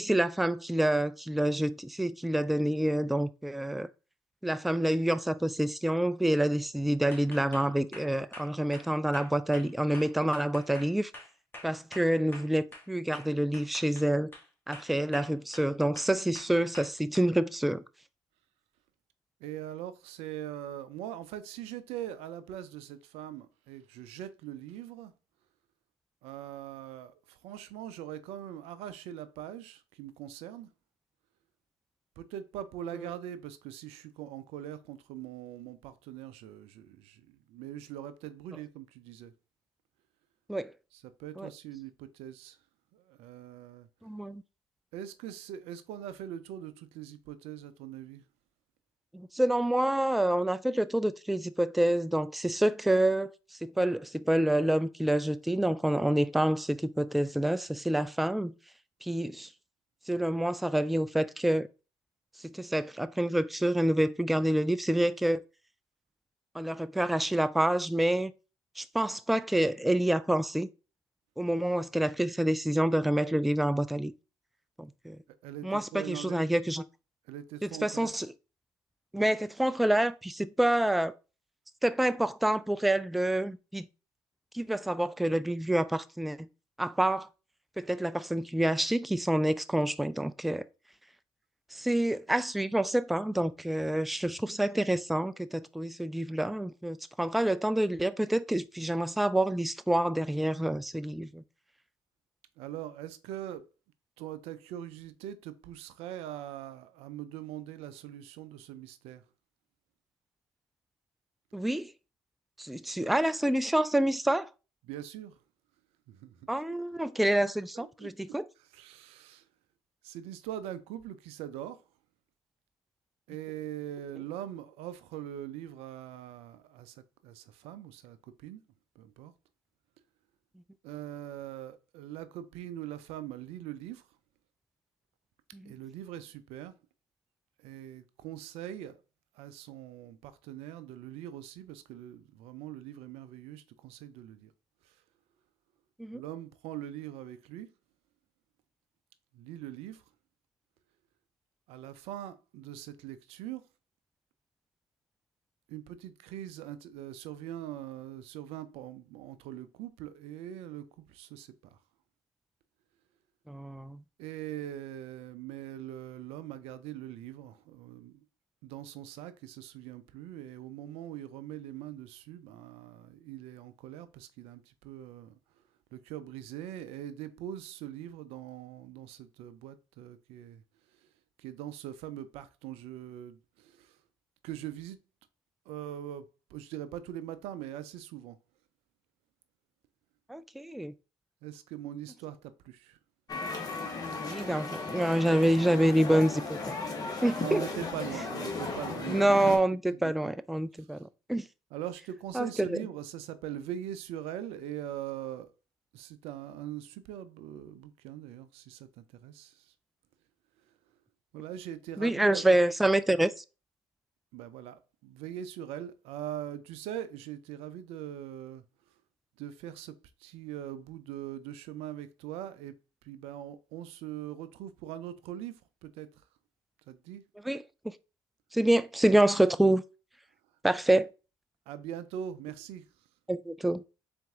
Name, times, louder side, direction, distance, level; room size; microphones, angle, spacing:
voice 1, 0.0-3.9 4.4-11.1 11.6-14.3 14.7-17.8 40.5-40.7 41.4-41.5 44.0-44.4 49.1-53.3 53.6-58.5 59.0-59.5 60.1-61.7 62.4-65.4 66.5-68.3 68.8-70.7 71.4-74.1 74.8-75.2 75.6-76.8 77.6-78.3 79.1-81.1 81.8-83.9 84.5-86.5 86.8-87.3 87.8-90.7 91.7-101.4 111.5-111.9 112.6-114.5 116.5-118.5 135.5-135.7 146.0-146.2 163.5-164.0 190.3-190.9 194.2-196.7 197.2-197.6 199.1-201.5 202.3-202.8 212.0-213.4 227.4-227.9 228.5-229.8 230.6-231.1 233.3-233.8, right 1 dB, ahead, 0.3 m, -27 dB
sound 1, 7.1-12.9 13.1-14.5 14.7-15.7 15.9-17.3, left 1 dB, 20° left, 1.7 m, -47 dB
voice 2, 19.4-25.1 26.2-30.7 32.2-39.3 40.9-42.6 42.9-43.9 44.9-48.2 75.4-76.4 77.3-78.1 102.6-103.6 104.2-109.2 114.9-115.3 116.1-116.5 117.7-119.4 120.0-121.8 123.3-128.6 129.0-129.3 130.8-134.0 135.6-136.7 137.6-139.0 139.3-144.5 144.8-144.9 146.1-147.7 149.3-150.0 151.7-153.6 155.7-161.8 164.2-168.2 168.6-175.4 175.9-180.6 181.4-184.0 184.4-185.0 185.7-188.4 191.4-193.0 197.4-199.6 199.9-200.3 200.8-200.9 201.7-205.5 205.9-209.7 211.3-212.6 214.3-218.6 219.4-219.9 220.2-222.7 223.0-225.5 225.8-226.1 226.9-227.2 231.7-232.9, right 11 dB, 75° right, 0.4 m, -42 dB
sound 2, 193.3-199.6, left 3 dB, 35° left, 1.2 m, -36 dB
4.0 x 2.6 x 3.5 m
hypercardioid pair, 55°, 10 cm